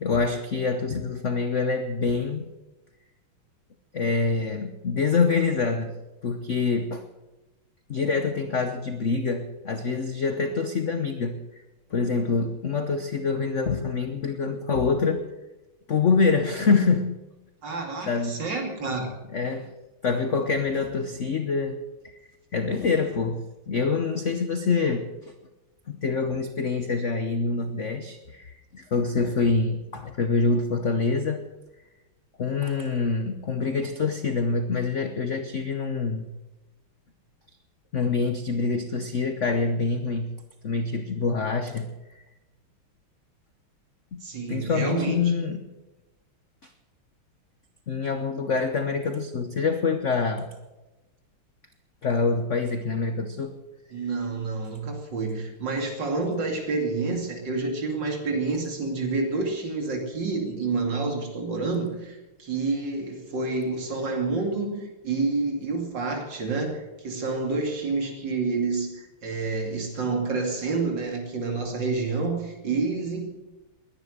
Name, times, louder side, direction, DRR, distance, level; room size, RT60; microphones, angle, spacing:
voice 1, 0.0-2.5 3.9-6.0 6.2-7.1 7.9-11.4 11.9-15.3 15.9-17.2 18.1-18.4 19.3-19.7 20.0-21.8 22.5-25.3 25.9-31.4 32.4-36.3 37.9-40.3 40.6-41.9 42.2-42.3 44.1-44.2 44.5-45.6 46.6-46.7 47.9-50.5 52.0-53.6, left 4 dB, 50° left, 7 dB, 0.9 m, -26 dB
voice 2, 17.6-19.1 44.2-45.4 53.9-73.3, right 3 dB, 55° right, 3 dB, 3.2 m, -28 dB
21.0 x 10.5 x 6.6 m, 1.1 s
omnidirectional pair, 2.4 m